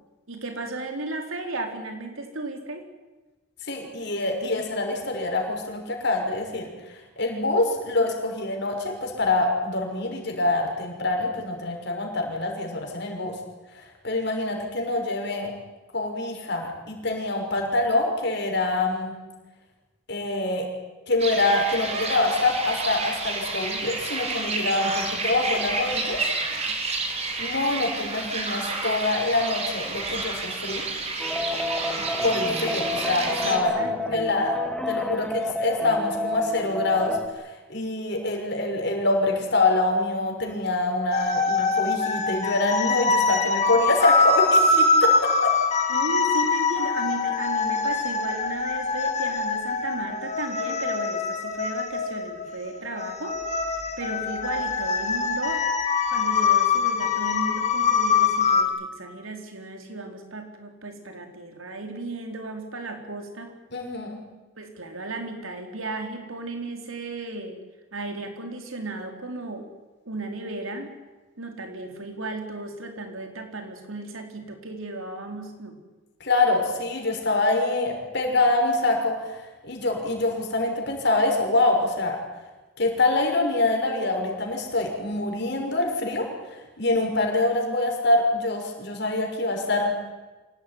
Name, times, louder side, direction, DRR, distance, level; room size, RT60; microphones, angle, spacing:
voice 1, 0.3-2.9 33.4-34.2 45.9-53.4 54.0-55.7 56.1-63.5 64.6-67.6 67.9-69.7 70.0-70.9 71.4-75.8, right 2 dB, 85° right, 4 dB, 4.4 m, -35 dB
voice 2, 3.6-6.7 7.2-13.4 13.7-15.5 15.9-19.2 20.1-20.7 21.1-26.2 27.4-30.8 32.0-33.8 34.1-34.6 34.9-45.5 63.7-64.2 76.2-82.2 82.8-86.3 86.8-89.9, left 2 dB, 55° left, 2 dB, 6.0 m, -25 dB
sound 1, 21.2-33.6, right 3 dB, 30° right, 3.7 m, -30 dB
sound 2, 31.2-37.3, left 2 dB, 5° left, 1.9 m, -29 dB
sound 3, 41.1-58.6, left 4 dB, 35° left, 2.5 m, -23 dB
25.5 x 18.0 x 10.0 m, 1.2 s
head